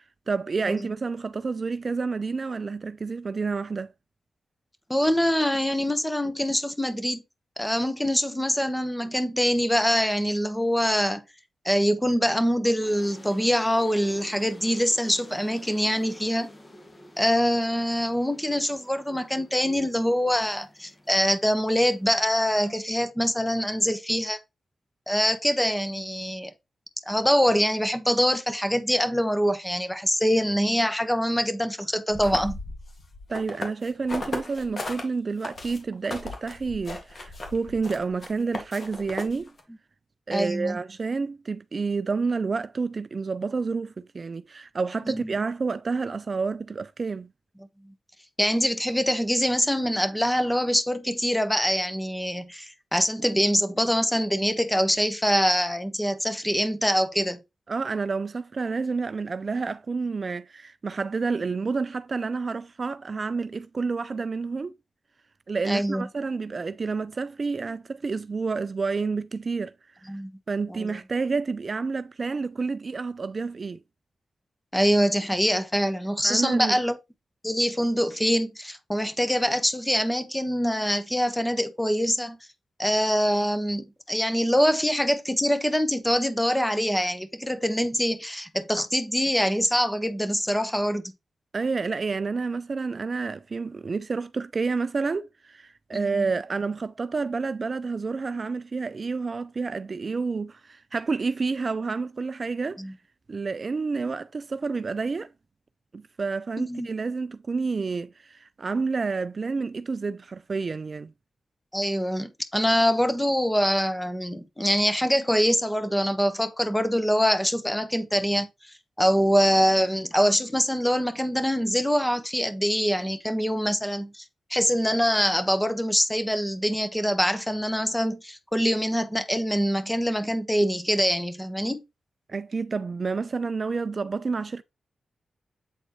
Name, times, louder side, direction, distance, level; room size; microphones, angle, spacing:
voice 1, 0.3-3.9 33.3-39.5 40.3-47.3 57.7-64.8 65.5-69.7 70.0-70.1 70.5-73.8 76.2-76.8 91.5-102.8 103.3-105.3 105.9-111.1 132.3-134.6, right 4 dB, 50° right, 0.3 m, -29 dB
voice 2, 4.9-7.2 7.6-11.2 11.6-16.5 17.2-24.4 25.1-26.5 27.1-32.6 40.3-40.8 45.1-45.3 48.4-57.4 65.6-66.1 70.1-70.3 70.7-71.0 74.7-77.0 77.4-82.4 82.8-91.1 95.9-96.3 102.8-102.9 106.6-106.9 111.7-118.5 119.0-124.2 124.5-131.8, equal, 5° left, 1.1 m, -24 dB
sound 1, 12.8-22.8, left 1 dB, 30° left, 1.5 m, -50 dB
sound 2, 32.1-35.0 35.4-39.6, left 2 dB, 50° left, 1.8 m, -36 dB
8.1 x 4.2 x 3.0 m
cardioid pair, 55°, 0 cm